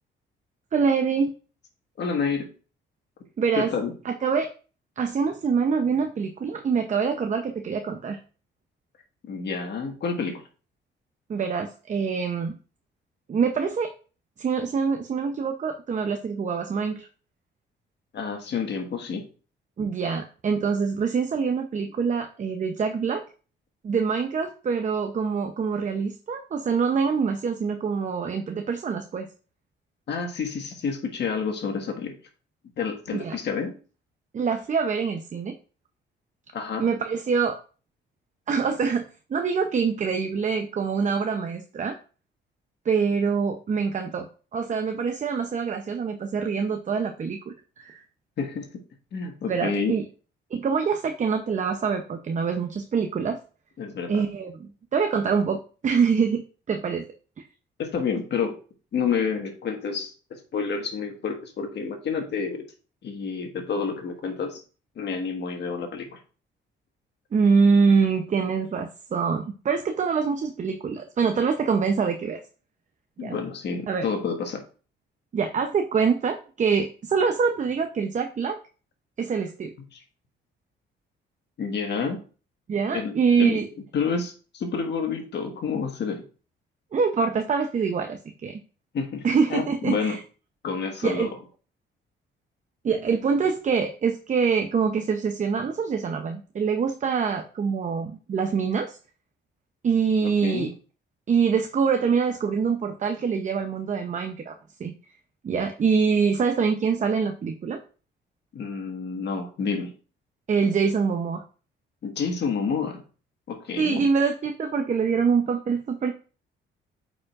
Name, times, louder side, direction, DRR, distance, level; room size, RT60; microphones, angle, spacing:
voice 1, 0.7-1.3 3.4-3.7 4.0-4.5 5.0-8.2 11.3-12.5 13.3-13.9 14.4-17.1 19.8-23.2 23.8-29.3 33.1-33.4 34.3-35.5 36.8-37.6 38.5-39.0 39.3-42.0 42.8-44.3 44.5-48.0 49.5-50.0 50.5-53.4 54.1-56.4 56.7-57.0 67.3-72.4 73.2-73.4 73.9-74.1 75.3-78.6 79.2-79.7 82.7-83.7 86.9-88.6 89.2-90.2 91.0-91.3 92.8-99.0 99.8-100.7 101.3-104.9 105.4-107.8 110.5-111.4 113.8-116.1, right 5 dB, 40° right, 6 dB, 0.7 m, -25 dB
voice 2, 2.0-2.5 3.5-3.9 9.3-10.4 18.1-19.2 30.1-32.1 32.8-33.7 36.5-36.9 48.4-48.7 49.1-50.0 53.8-54.2 57.8-58.5 58.9-62.6 63.0-64.6 64.9-66.2 73.2-74.6 81.6-82.2 82.9-83.6 83.9-86.2 88.9-90.2 90.6-91.3 100.2-100.7 108.5-109.9 112.0-113.0 113.5-114.1, left 5 dB, 60° left, 4 dB, 1.5 m, -29 dB
8.4 x 5.0 x 2.5 m, 0.38 s
cardioid pair, 90°, 20 cm